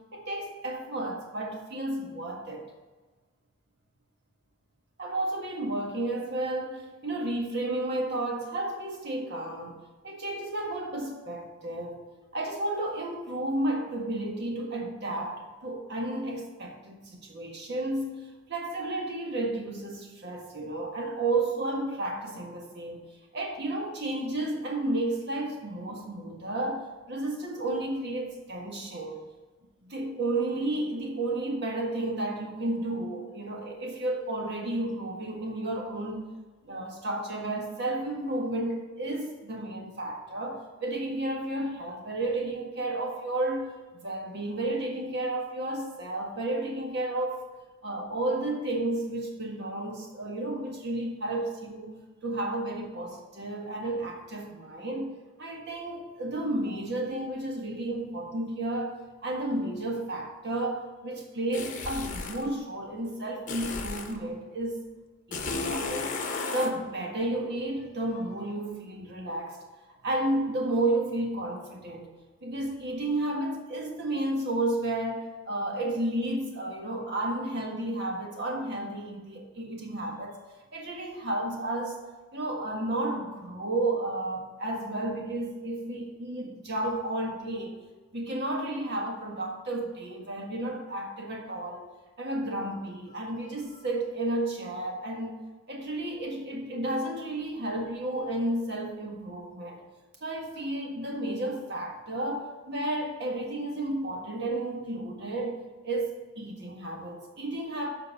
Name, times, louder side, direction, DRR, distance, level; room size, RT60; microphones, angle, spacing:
voice 1, 0.1-2.6 5.0-9.8 10.0-12.0 12.3-23.1 23.3-29.2 29.8-36.2 36.6-43.7 43.9-47.4 47.8-52.0 52.2-55.1 55.4-64.8 65.3-66.1 66.5-69.6 70.0-72.1 72.4-80.4 80.7-82.0 82.3-87.8 88.1-91.9 92.2-95.3 95.7-99.8 100.2-107.9, right 2 dB, 60° right, 0 dB, 1.6 m, -32 dB
sound 1, 61.5-62.5 63.5-64.2 65.3-66.7, left 3 dB, 40° left, 0.9 m, -33 dB
7.8 x 5.3 x 6.9 m, 1.3 s
head